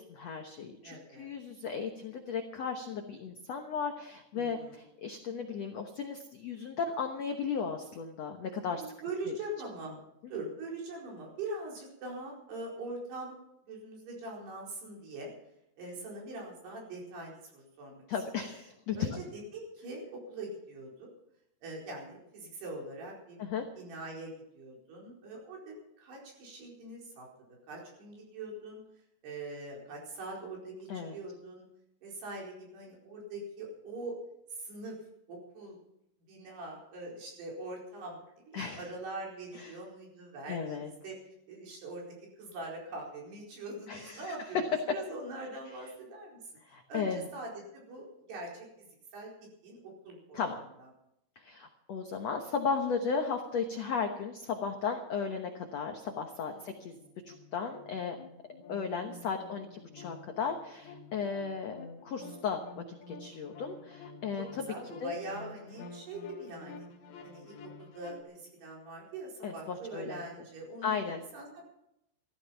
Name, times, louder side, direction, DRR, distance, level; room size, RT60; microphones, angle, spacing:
voice 1, 0.0-8.8 9.3-9.4 18.1-19.1 23.4-23.6 30.9-31.2 38.5-38.9 39.5-39.8 40.5-40.9 43.9-44.3 46.6-47.3 50.3-50.6 51.4-56.9 57.3-58.2 58.7-61.8 62.0-64.6 65.0-65.1 69.4-70.5 70.8-71.2, left 5 dB, 80° left, 4 dB, 1.5 m, -35 dB
voice 2, 0.8-1.3 4.3-4.8 8.8-10.0 10.3-13.4 13.7-15.3 15.8-18.0 18.3-18.5 18.9-21.1 21.6-23.4 23.8-27.3 27.7-28.8 29.2-31.7 32.0-34.2 34.5-34.9 35.3-35.8 36.3-41.1 41.5-44.6 44.9-46.4 46.9-48.9 49.1-49.3 49.6-50.4 50.8-50.9 56.5-56.8 64.4-66.9 67.2-71.0 71.3-71.6, right 2 dB, 75° right, -2 dB, 6.6 m, -43 dB
sound 1, 56.9-68.2, left 3 dB, 60° left, 1.9 m, -50 dB
15.0 x 14.0 x 5.8 m, 0.82 s
omnidirectional pair, 4.8 m